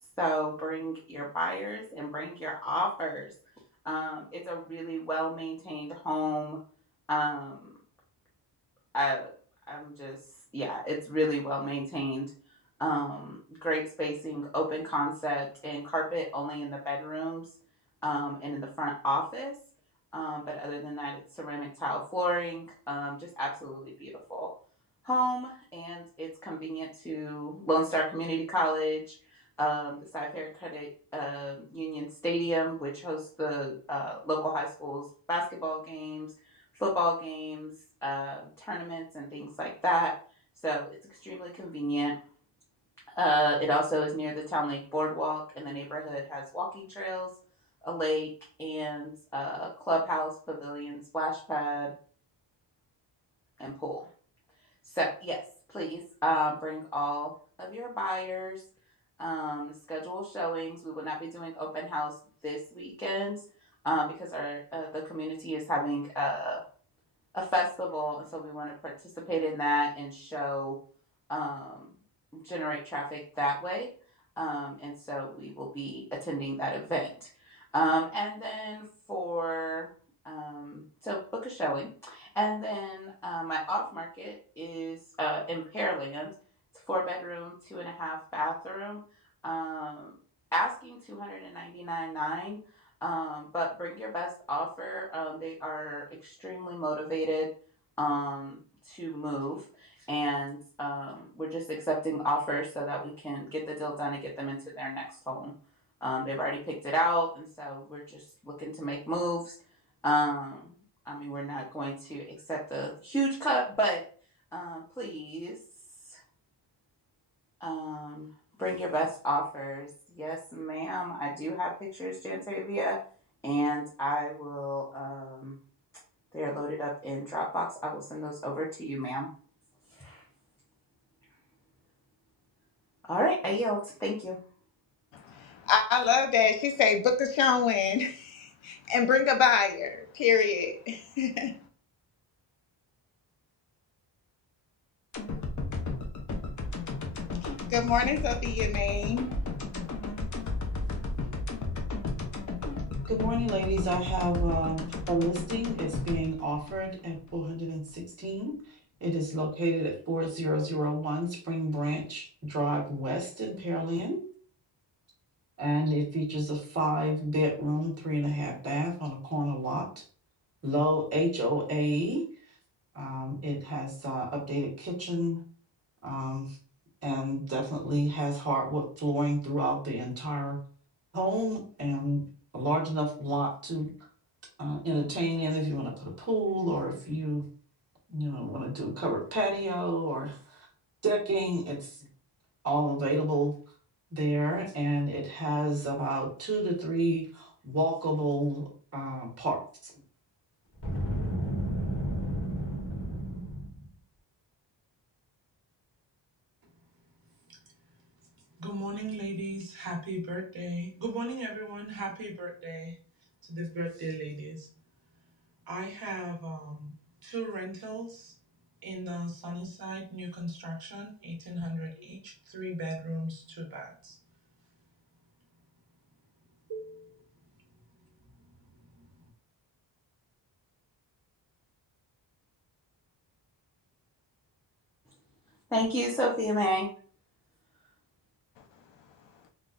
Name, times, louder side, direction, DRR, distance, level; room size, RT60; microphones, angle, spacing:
voice 1, 0.2-3.3 3.8-6.6 7.1-7.7 8.9-9.3 9.7-10.2 10.5-12.2 12.8-17.5 18.0-19.5 20.1-24.5 25.0-29.0 29.6-36.3 36.8-37.7 38.0-40.1 40.6-41.0 41.2-42.1 43.2-47.3 47.8-48.3 48.6-51.9 53.6-54.0 54.9-55.4 55.7-57.3 57.6-58.6 59.2-62.1 62.4-63.4 63.8-66.6 67.3-68.9 69.3-70.8 71.3-71.9 72.3-73.9 74.4-79.9 80.2-86.3 86.9-89.0 89.4-90.1 90.5-92.6 93.0-97.5 98.0-98.6 98.8-105.5 106.0-109.5 110.0-110.7 111.1-114.0 114.5-115.6 116.1-116.2 117.6-118.3 118.6-119.9 120.2-123.0 123.4-125.5 126.3-129.3 130.0-130.2 133.1-134.4 235.7-236.9, equal, 5° left, -4 dB, 0.6 m, -32 dB
voice 2, 135.7-141.5 147.4-149.3, left 7 dB, 90° left, 5 dB, 0.7 m, -26 dB
sound 1, 145.1-157.4 157.7-157.8, left 2 dB, 40° left, 0.6 m, -33 dB
voice 3, 153.1-164.2 165.6-170.0 170.6-172.2 172.9-175.4 176.0-176.6 177.0-180.6 181.1-182.2 182.5-183.9 184.6-187.4 188.1-190.7 191.0-192.0 192.6-193.5 194.1-198.6 198.9-199.9, right 1 dB, 30° right, -2 dB, 1.3 m, -30 dB
Boom, 200.7-203.9, right 1 dB, 60° left, 1.5 m, -32 dB
voice 4, 208.6-213.0 213.4-214.7 215.7-216.9 217.2-218.3 218.8-224.2 226.7-227.3 228.9-229.1, right 1 dB, 50° right, 1 dB, 1.1 m, -37 dB
3.7 x 2.4 x 2.5 m, 0.42 s
wide cardioid pair, 135°, 45 cm